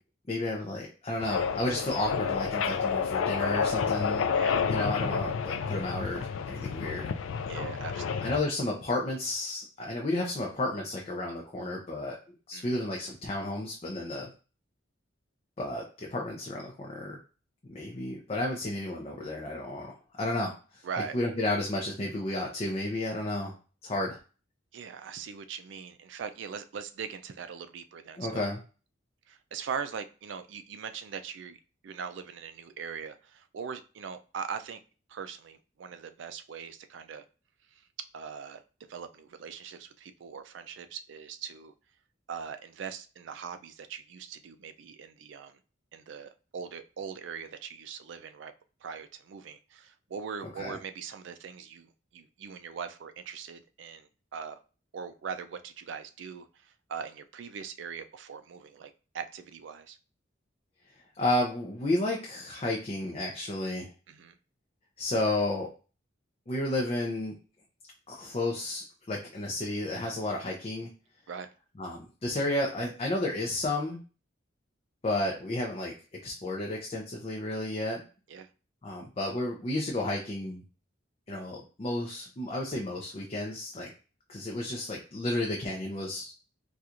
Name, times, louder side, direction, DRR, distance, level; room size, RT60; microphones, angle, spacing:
voice 1, 0.3-4.3 4.7-7.1 8.2-12.2 12.5-14.3 15.6-17.2 17.7-20.8 21.1-23.5 23.8-24.2 28.2-28.6 50.6-50.8 61.2-63.9 65.0-65.7 66.5-67.3 68.1-70.9 71.8-74.0 75.0-75.9 76.2-78.0 78.8-80.6 81.3-83.9 84.3-86.3, left 1 dB, 30° left, -1 dB, 0.5 m, -32 dB
sound 1, 1.2-8.4, left 6 dB, 85° left, 0.3 m, -30 dB
voice 2, 4.3-4.7 7.5-8.3 12.5-12.8 20.8-21.2 24.7-28.5 29.3-31.6 31.8-34.8 35.1-37.2 37.7-37.8 38.1-38.6 38.9-41.7 42.3-45.6 45.9-48.5 48.8-54.6 54.9-60.0 64.1-64.4 71.3-71.5 78.3-78.5, right 6 dB, 65° right, 10 dB, 0.4 m, -41 dB
4.3 x 2.4 x 2.5 m, 0.35 s
head